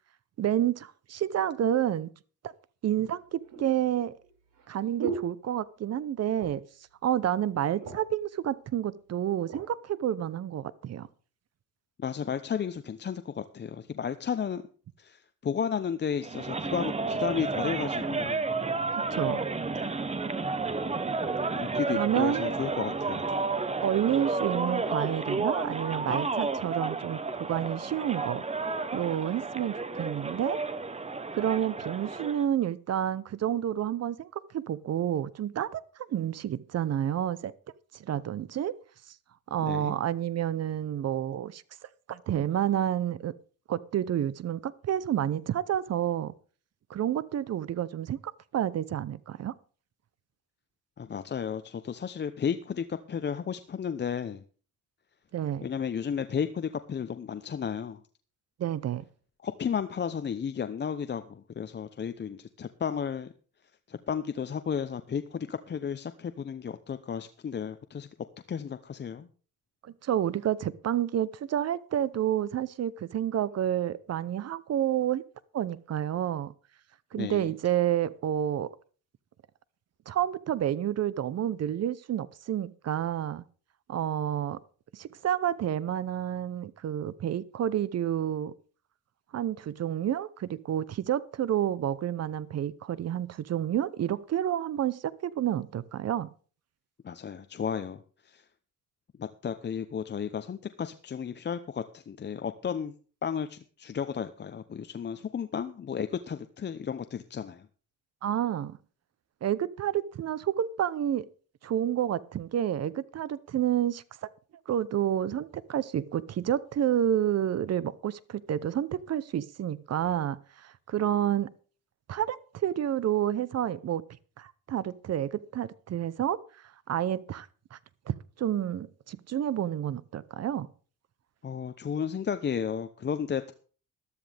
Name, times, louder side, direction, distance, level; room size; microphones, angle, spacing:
voice 1, 0.4-2.1 2.8-4.2 4.7-6.6 7.0-11.1 18.9-19.4 21.9-22.5 23.8-28.4 28.9-30.6 31.3-35.8 36.1-37.5 38.0-38.7 39.5-41.6 42.1-43.3 43.7-46.3 46.9-48.2 48.5-49.5 55.3-55.7 58.6-59.0 69.8-75.2 75.5-76.5 77.1-78.7 80.1-83.4 83.9-84.6 84.9-88.5 89.3-96.3 108.2-108.8 109.4-111.3 111.6-114.0 114.7-121.5 122.1-124.0 124.4-126.4 126.9-127.8 128.1-130.7, right 10 dB, 55° right, 0.8 m, -29 dB
sound 1, 2.9-6.0 6.3-6.8 7.1-7.2 7.5-8.2 8.9-9.7 10.3-10.5, right 5 dB, 80° right, 5.5 m, -40 dB
voice 2, 12.0-14.6 15.0-18.4 21.5-23.3 39.6-39.9 51.0-54.4 55.6-58.0 59.4-63.3 63.9-68.1 68.5-69.3 77.2-77.5 97.0-98.4 99.2-102.9 103.2-107.7 131.4-133.5, left 7 dB, 35° left, 0.7 m, -33 dB
sound 2, 16.2-32.4, right 3 dB, 20° right, 1.1 m, -31 dB
14.0 x 12.5 x 3.5 m
cardioid pair, 90°, 30 cm